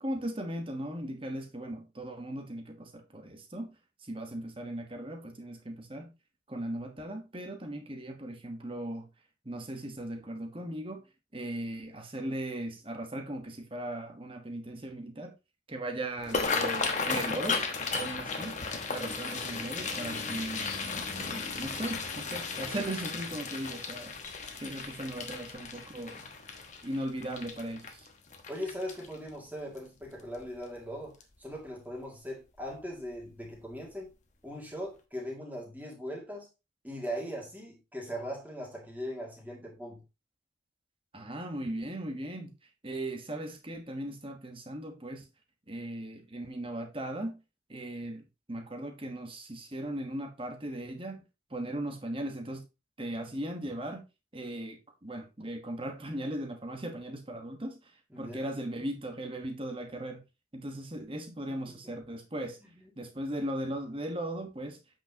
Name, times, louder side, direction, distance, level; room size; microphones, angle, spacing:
voice 1, 0.0-3.7 4.0-6.1 6.5-9.1 9.4-11.0 11.3-15.3 15.7-17.6 17.9-18.6 18.9-20.8 21.2-24.2 24.6-26.2 26.8-28.1 41.1-42.5 42.8-45.3 45.7-47.4 47.7-51.2 51.5-52.6 53.0-54.0 54.3-57.9 58.2-60.2 60.5-62.6 63.0-64.8, right 1 dB, 25° right, 1.2 m, -38 dB
sound 1, 16.2-29.3 29.8-30.0 30.4-30.8 31.2-31.4 32.6-32.8 33.1-33.3 33.7-33.8, left 4 dB, 40° left, 1.1 m, -35 dB
voice 2, 28.5-34.1 34.4-36.5 36.8-40.0 58.1-58.5 61.5-61.9 62.8-62.9, equal, 10° right, 2.2 m, -40 dB
8.2 x 6.0 x 2.8 m
head